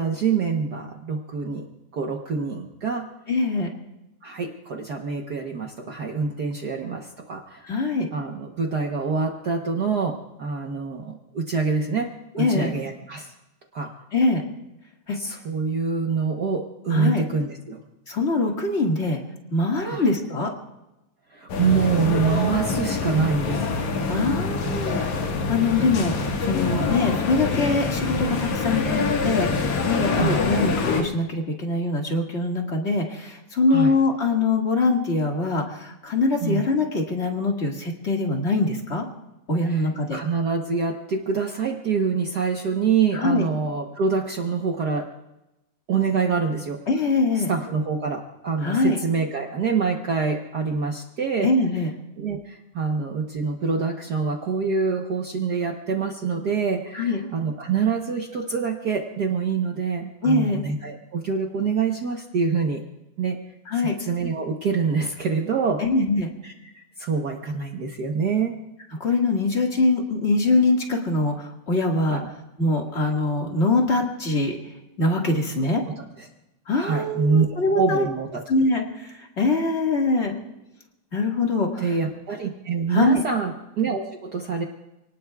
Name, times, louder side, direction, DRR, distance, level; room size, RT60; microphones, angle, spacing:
voice 1, 0.0-1.7 1.9-3.1 4.2-7.8 8.1-12.1 12.4-13.3 13.7-13.9 15.1-17.8 19.8-20.1 21.3-23.7 30.1-30.4 33.7-33.9 36.4-36.6 39.7-45.1 45.9-46.8 47.4-51.5 52.2-62.8 63.2-63.4 63.8-65.8 66.4-68.5 72.1-72.3 75.9-76.3 76.8-78.4 81.8-84.6, right 5 dB, 85° right, 2 dB, 0.8 m, -26 dB
voice 2, 3.3-3.7 7.7-8.1 12.3-12.7 14.1-14.4 15.1-15.2 16.9-17.2 18.1-19.2 19.5-20.5 24.1-26.1 26.4-39.0 39.5-40.2 43.1-43.5 46.9-47.5 48.6-49.0 51.4-51.9 56.9-57.2 60.2-60.6 63.7-64.0 65.8-66.3 69.0-72.2 72.6-74.6 75.0-75.8 76.7-78.1 78.5-80.4 81.1-81.8 82.9-83.2, left 3 dB, 25° left, 1 dB, 1.7 m, -23 dB
sound 1, 21.5-31.0, left 4 dB, 80° left, 3.0 m, -25 dB
28.5 x 19.0 x 2.3 m, 0.95 s
omnidirectional pair, 3.3 m